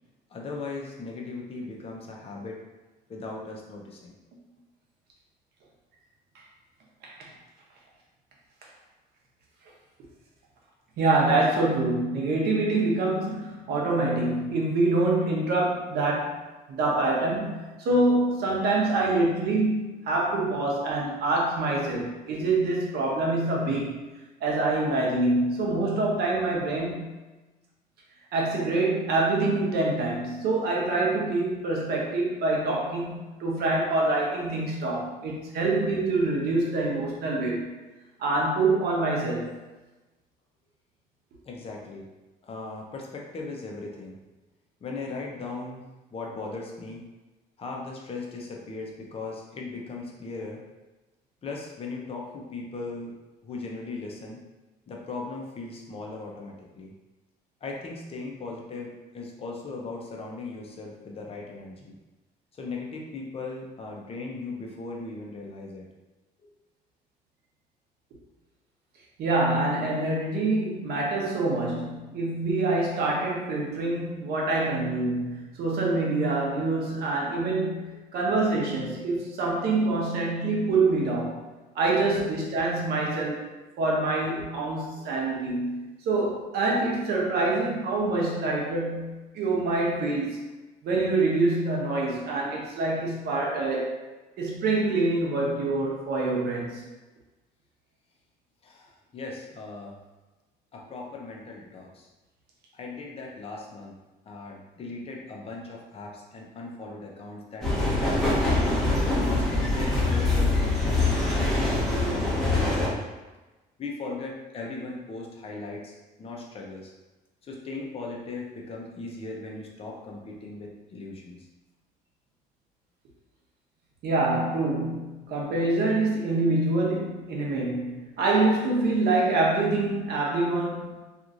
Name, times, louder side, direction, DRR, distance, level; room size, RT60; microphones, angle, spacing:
voice 1, 0.3-2.6 3.1-4.1 41.4-42.1 42.4-44.2 44.8-45.8 46.1-47.0 47.6-50.6 51.4-53.1 53.4-54.4 54.9-56.9 57.6-62.0 62.5-65.9 66.4-66.5 78.1-78.2 82.1-82.7 84.2-84.5 98.6-100.0 100.7-102.1 102.7-103.9 104.3-108.6 109.1-113.0 113.8-116.9 117.4-121.5, left 3 dB, 35° left, -1 dB, 0.6 m, -38 dB
voice 2, 11.0-16.4 16.7-24.0 24.4-27.1 28.3-37.7 38.2-39.5 69.2-81.4 81.7-83.5 83.8-90.4 90.8-93.9 94.4-96.8 124.0-130.9, right 2 dB, 70° right, -2 dB, 0.8 m, -26 dB
sound 1, 107.6-112.9, left 2 dB, ahead, 0.8 m, -24 dB
2.9 x 2.5 x 2.5 m, 1.1 s
cardioid pair, 110°, 17 cm